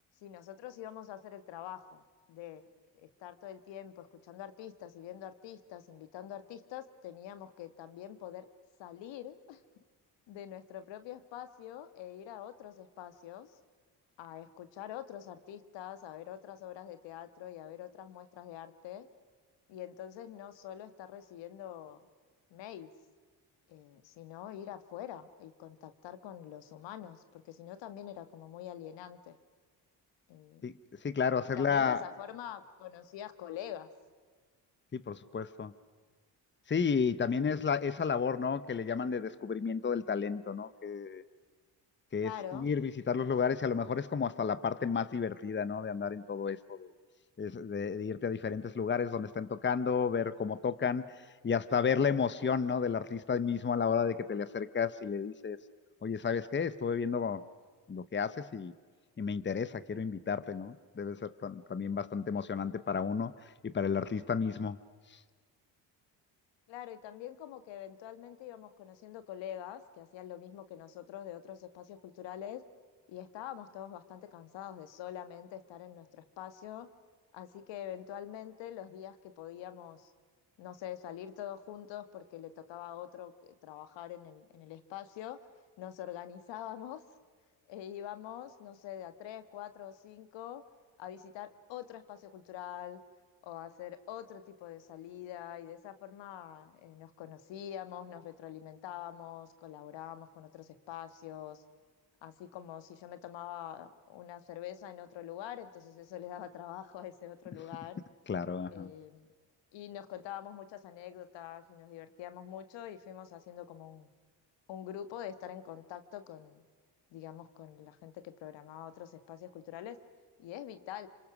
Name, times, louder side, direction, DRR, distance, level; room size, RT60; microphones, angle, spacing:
voice 1, 0.2-2.0 2.3-2.6 2.9-8.5 8.8-9.6 10.3-13.5 14.2-19.1 19.7-22.0 22.5-22.9 23.7-29.4 30.3-30.6 31.6-33.9 42.2-42.7 66.7-72.6 73.1-76.9 77.3-80.1 80.6-85.4 85.8-87.0 87.7-90.6 91.0-93.0 93.4-101.6 102.2-108.0 108.7-109.3 109.7-114.1 114.7-116.6 117.1-120.0 120.4-121.1, left 11 dB, 80° left, 11 dB, 1.6 m, -45 dB
voice 2, 31.0-32.0 34.9-35.7 36.7-41.2 42.1-46.9 47.4-51.1 51.4-55.6 56.0-57.4 57.9-58.7 59.2-63.3 63.6-64.8 108.3-108.9, left 6 dB, 25° left, 14 dB, 1.0 m, -32 dB
27.5 x 25.5 x 6.3 m, 1.5 s
supercardioid pair, 75°, 43 cm